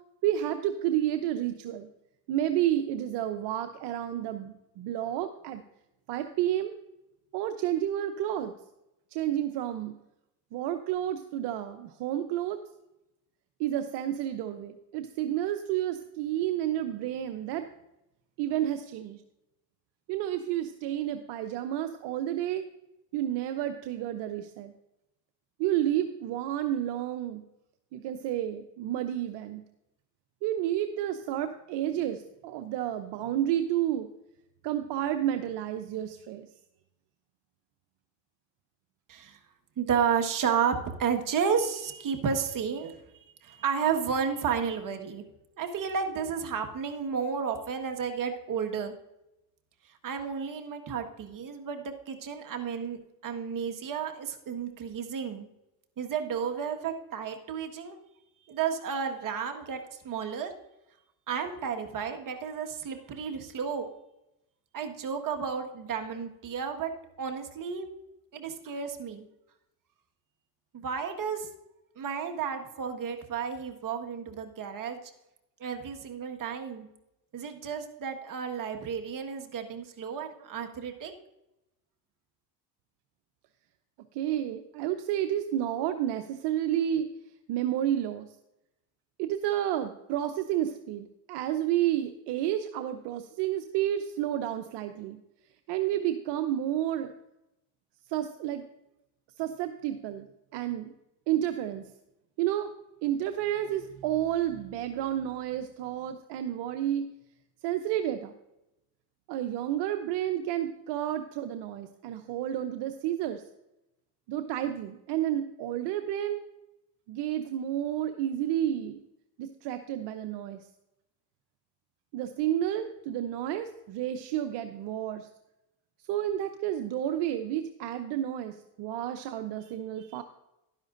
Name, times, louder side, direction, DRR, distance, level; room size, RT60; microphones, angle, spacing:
voice 1, 0.2-1.9 2.3-5.6 6.1-6.7 7.3-8.5 9.1-9.9 10.5-12.6 13.6-17.7 18.4-19.2 20.1-22.7 23.1-24.7 25.6-27.4 27.9-29.6 30.4-34.1 34.6-36.5 84.1-87.1 87.5-88.3 89.2-95.2 95.7-97.1 98.1-98.6 99.4-100.3 100.5-100.9 101.3-101.8 102.4-102.7 103.0-107.1 107.6-108.3 109.3-113.4 114.3-116.4 117.1-119.0 119.4-120.6 122.1-125.3 126.1-130.2, right 11 dB, 70° right, 8 dB, 0.8 m, -30 dB
voice 2, 39.1-39.4 39.8-43.0 43.4-45.2 45.6-48.9 50.0-55.5 56.0-58.0 58.5-60.5 61.3-63.8 64.7-66.9 67.2-67.9 68.3-69.3 70.7-71.5 71.9-75.0 75.6-76.9 77.3-81.1, right 6 dB, 45° right, 5 dB, 1.6 m, -32 dB
12.0 x 10.5 x 2.6 m, 0.90 s
supercardioid pair, 95°, 43 cm